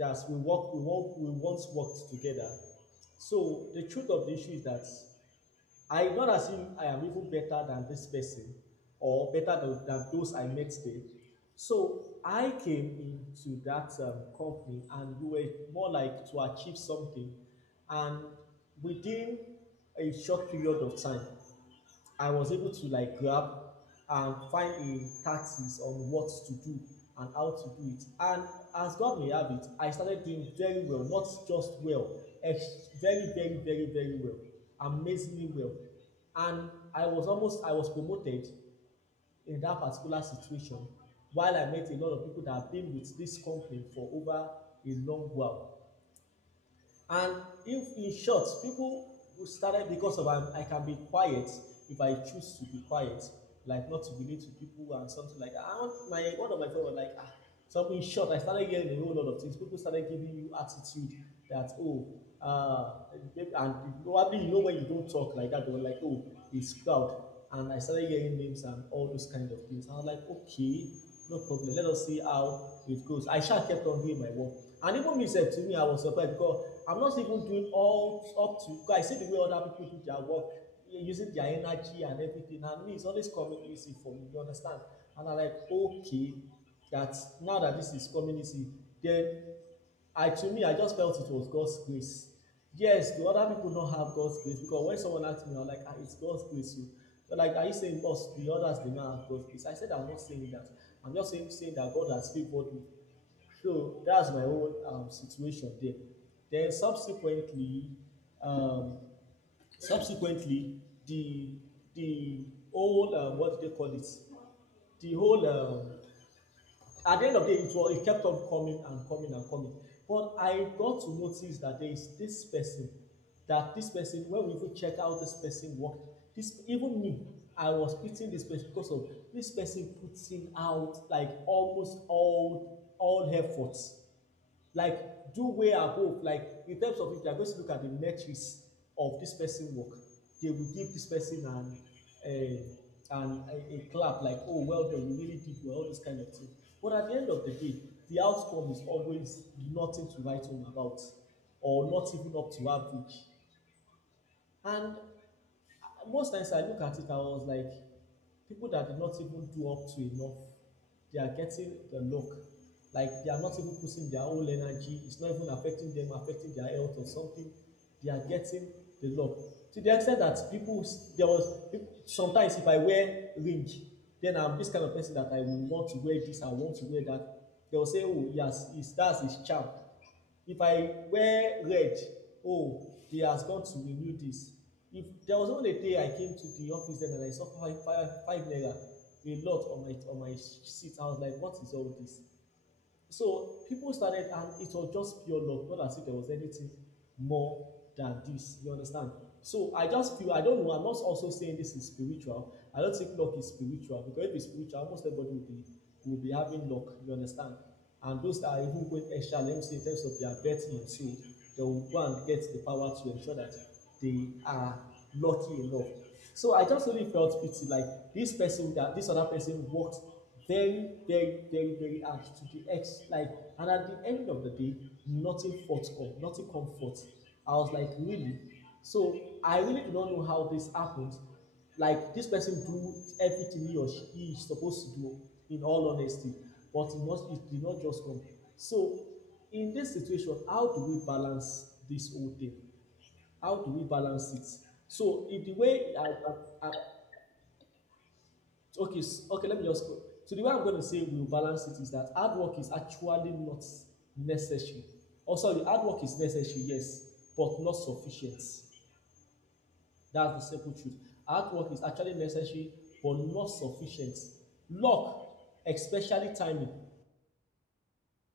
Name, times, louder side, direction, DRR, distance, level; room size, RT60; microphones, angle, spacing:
voice 1, 0.0-2.6 3.2-5.0 5.9-8.5 9.0-11.0 11.6-12.0 12.2-17.3 17.9-18.4 18.8-19.4 20.0-21.3 22.2-23.6 24.1-26.9 27.2-28.5 28.7-32.1 32.4-34.4 34.8-35.7 36.3-38.4 39.5-40.9 41.3-44.5 44.8-45.6 47.1-47.4 47.7-49.0 49.4-51.6 51.9-53.3 53.6-57.3 57.7-61.1 61.5-62.0 62.4-67.1 67.5-70.9 71.3-72.6 72.9-74.5 74.8-80.4 80.9-84.8 85.2-86.4 86.9-88.7 89.0-89.3 90.1-92.2 92.7-96.9 97.3-100.6 101.0-102.8 103.5-106.0 106.5-107.9 108.4-109.0 109.8-110.7 111.1-111.6 112.0-114.5 115.0-116.0 117.0-119.7 120.1-122.9 123.5-126.0 126.4-127.2 127.6-129.1 129.3-132.6 133.0-133.9 134.7-135.0 135.3-138.5 139.0-139.9 140.4-141.8 142.2-142.7 143.1-146.5 146.8-147.8 148.1-151.1 151.6-153.2 154.6-155.0 156.0-157.7 158.6-160.3 161.1-162.3 162.9-167.5 168.0-168.7 169.0-169.3 169.7-171.8 172.1-173.8 174.2-177.2 177.7-179.7 180.5-182.1 182.4-182.8 183.1-184.5 184.9-188.8 189.2-192.1 193.1-196.7 197.2-197.6 198.0-199.1 199.4-202.4 202.7-205.6 206.0-207.6 208.0-211.2 211.6-213.5 214.0-214.8 215.1-215.9 216.2-217.9 218.1-220.0 220.5-224.8 225.1-227.0 227.5-228.4 228.6-231.2 231.8-235.1 235.5-236.3 236.7-238.2 238.6-238.9 239.5-241.6 241.9-242.5 243.4-244.6 244.9-246.3 246.6-246.8 248.7-250.0 250.3-253.8 254.2-254.8 255.3-257.0 257.4-258.6 260.1-260.9 261.3-262.7 263.0-264.3 264.7-265.1 265.7-266.7, left 3 dB, 40° left, 7 dB, 0.4 m, -33 dB
7.7 x 6.4 x 2.7 m, 0.99 s
head